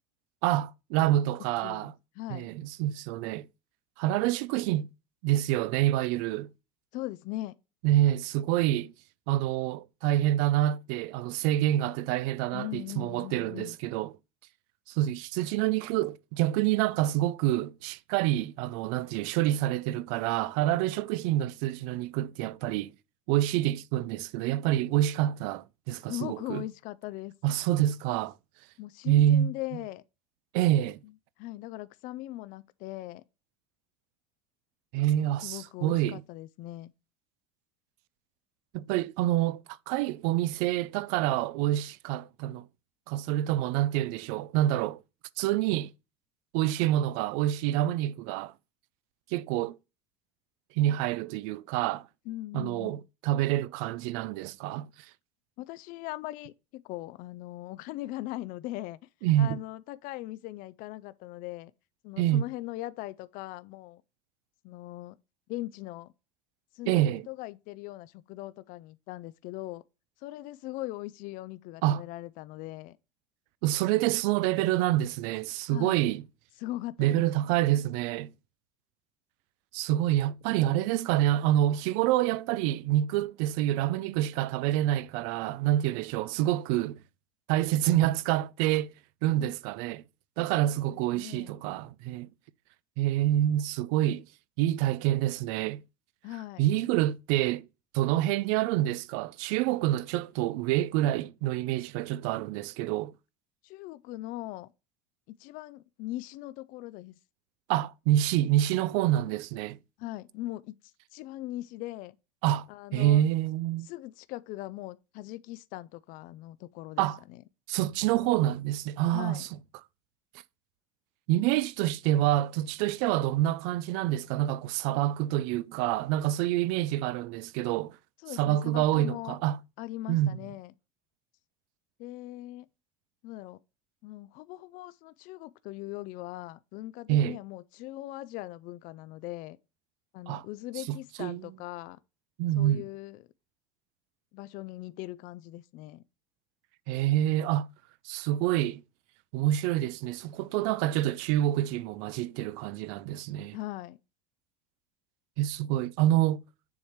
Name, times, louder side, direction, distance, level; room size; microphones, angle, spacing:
voice 1, 0.4-1.9 2.3-3.5 4.0-4.9 5.2-6.5 7.8-8.9 9.3-14.1 14.9-22.9 23.3-26.6 27.4-28.3 29.1-29.5 30.5-31.0 34.9-36.2 38.7-42.6 43.1-45.0 45.4-45.9 46.5-48.5 49.3-49.8 50.8-52.0 52.5-54.9 59.2-59.6 62.2-62.4 66.9-67.3 71.8-72.0 73.6-76.2 77.0-78.3 79.7-87.0 87.5-88.9 89.2-90.0 90.4-92.3 93.0-94.2 94.6-95.8 96.6-97.6 97.9-103.1 107.7-109.8 112.4-112.7 112.9-113.9 117.0-117.2 117.7-119.5 121.3-128.0 128.4-129.6 130.1-130.3 137.1-137.4 140.3-140.5 140.9-141.5 142.4-142.8 146.9-147.7 148.0-148.8 149.3-153.6 155.4-156.4, right 13 dB, 65° right, 0.5 m, -27 dB
voice 2, 1.6-2.5 6.9-7.6 12.5-13.8 26.1-27.3 28.8-30.0 31.0-31.1 31.4-33.2 35.4-36.9 52.3-53.0 55.6-59.0 59.4-61.7 62.0-64.0 64.6-65.2 65.5-66.1 66.7-69.8 70.2-73.0 75.6-76.0 76.6-77.3 89.3-89.5 90.9-91.6 96.2-96.7 103.6-104.7 105.4-107.2 110.0-110.7 111.1-112.2 112.7-113.2 113.8-117.4 119.1-119.5 128.2-129.4 129.8-130.7 132.0-132.7 133.2-133.6 134.0-139.6 140.1-142.0 142.6-143.3 144.3-146.0 153.5-154.0, left 17 dB, 50° left, 0.4 m, -40 dB
7.1 x 3.3 x 5.8 m
cardioid pair, 145°, 18 cm